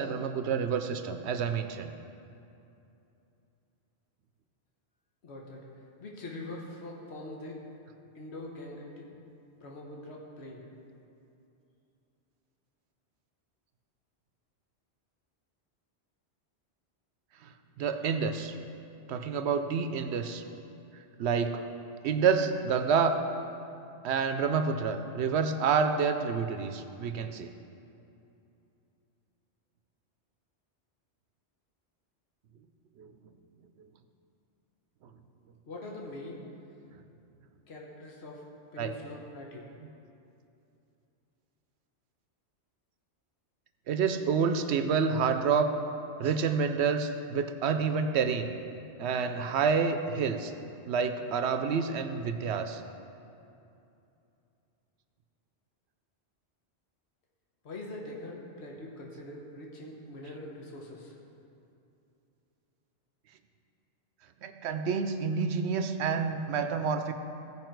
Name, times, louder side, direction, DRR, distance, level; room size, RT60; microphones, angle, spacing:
voice 1, 0.0-1.9 17.8-18.6 19.1-20.4 21.2-21.6 22.0-23.2 24.0-27.5 33.0-33.1 38.8-38.9 43.9-45.7 46.2-48.5 49.0-50.5 50.8-52.8 64.4-67.1, right 6 dB, 75° right, 8 dB, 0.9 m, -28 dB
voice 2, 5.2-5.6 6.0-7.6 8.1-9.1 9.6-10.6 35.7-36.4 37.7-38.4 38.7-39.7 57.6-61.2, left 1 dB, 70° left, -2 dB, 1.4 m, -43 dB
15.5 x 5.5 x 4.6 m, 2.7 s
omnidirectional pair, 1.1 m